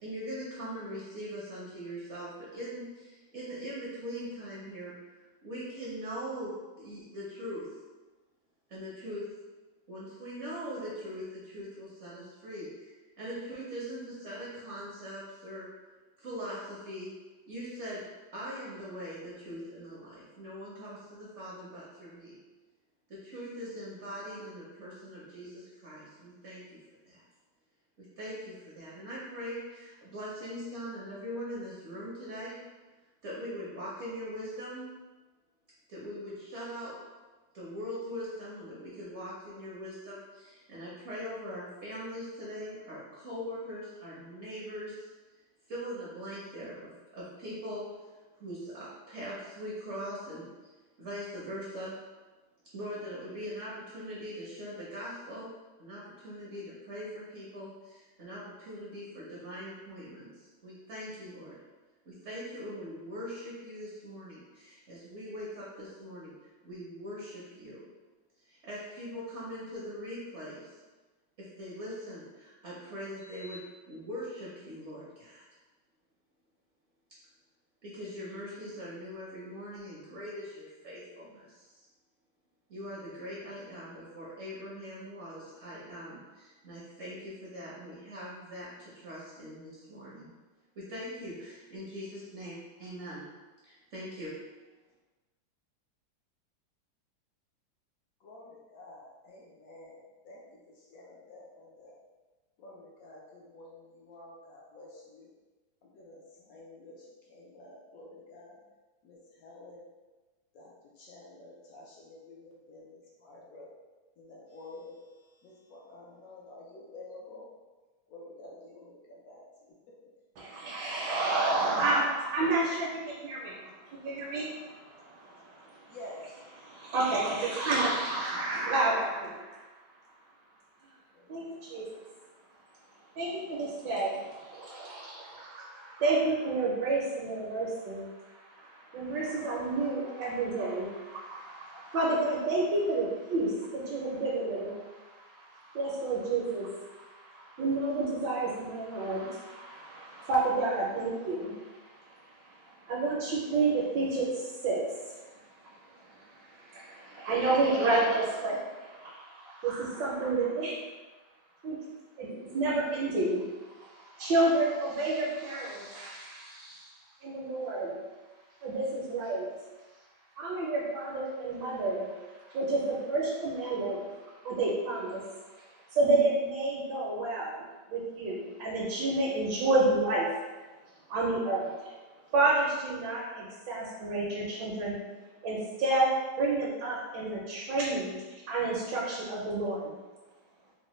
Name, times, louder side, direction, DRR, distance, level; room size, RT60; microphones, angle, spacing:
voice 1, 0.0-7.7 8.7-9.3 9.9-15.7 16.2-17.1 17.5-18.1 18.3-22.4 23.1-26.8 27.0-27.2 28.0-32.6 33.2-34.9 35.9-37.0 37.5-45.1 45.7-47.9 48.4-50.7 51.0-52.0 52.7-61.6 62.1-66.3 66.6-67.8 68.4-70.8 71.4-75.4 77.8-81.9 82.7-90.3 90.8-93.3 93.6-94.4, equal, 60° right, -6 dB, 0.7 m, -41 dB
voice 2, 98.2-100.4 100.9-101.9 102.6-105.3 105.8-108.6 109.0-109.8 110.5-113.7 114.2-115.0 115.4-117.5 118.1-119.4 125.9-126.2 131.1-131.6, left 2 dB, 75° left, -3 dB, 0.8 m, -50 dB
voice 3, 120.4-126.0 126.6-129.5 131.3-131.8 133.2-152.2 152.5-155.2 155.9-160.8 161.6-161.8 162.2-163.4 163.8-166.9 167.2-168.0 168.6-169.5 170.4-172.0 172.5-174.0 174.4-175.2 175.6-175.7 175.9-177.6 177.9-180.3 181.1-181.9 182.3-185.0 185.4-188.2 188.5-190.0, right 2 dB, 75° right, -4 dB, 1.3 m, -30 dB
3.8 x 2.1 x 3.0 m, 1.2 s
omnidirectional pair, 2.1 m